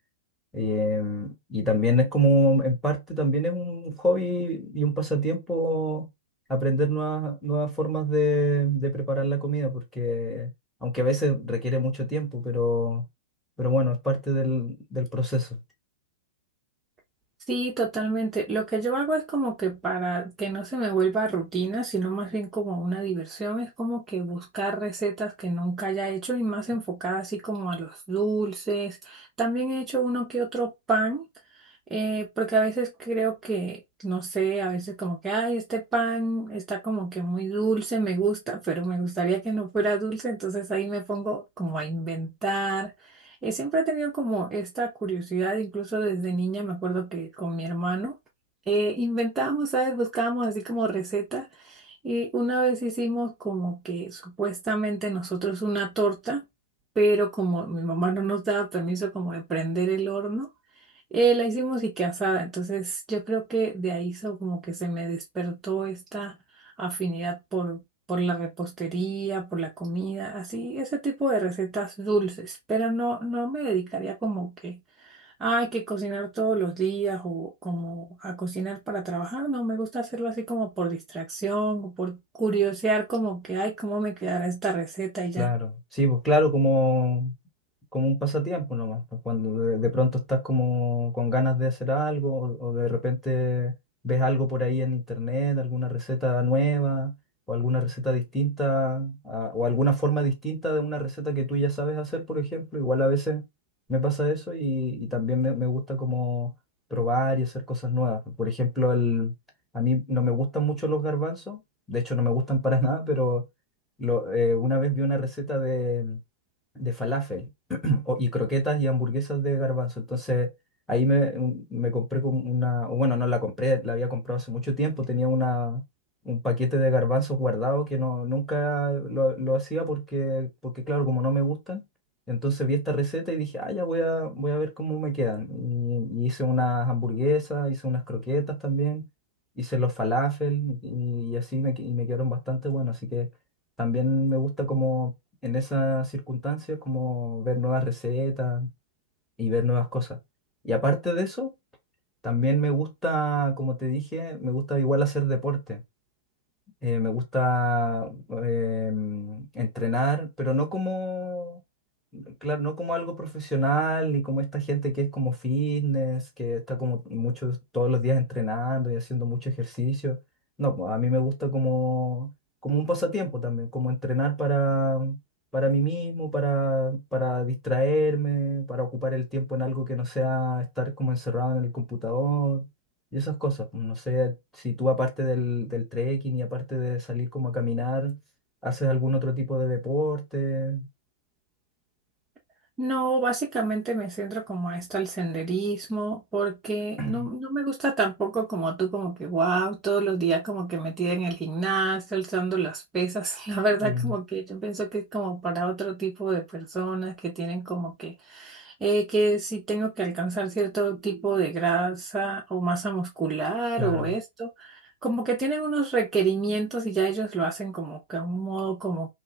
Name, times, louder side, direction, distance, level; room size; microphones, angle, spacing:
voice 1, 0.5-6.1 6.5-10.5 10.8-13.0 13.6-15.6 85.4-87.3 87.9-93.7 94.0-97.1 97.5-103.4 103.9-106.5 106.9-109.3 109.7-111.6 111.9-113.4 114.0-116.2 116.7-120.5 120.9-125.8 126.2-131.8 132.3-139.1 139.6-143.3 143.8-145.1 145.4-148.7 149.4-150.2 150.6-151.5 152.2-155.8 156.8-161.6 162.1-170.2 170.6-172.3 172.6-175.2 175.5-182.7 183.1-188.2 188.6-190.9 197.0-197.1 203.8-204.1 213.8-214.1, left 1 dB, ahead, 1.2 m, -26 dB
voice 2, 17.5-31.2 31.6-48.1 48.7-56.4 57.0-60.5 61.1-67.8 68.1-85.5 192.8-219.1, right 3 dB, 15° right, 0.7 m, -28 dB
3.0 x 2.3 x 3.1 m
hypercardioid pair, 110°, 0 cm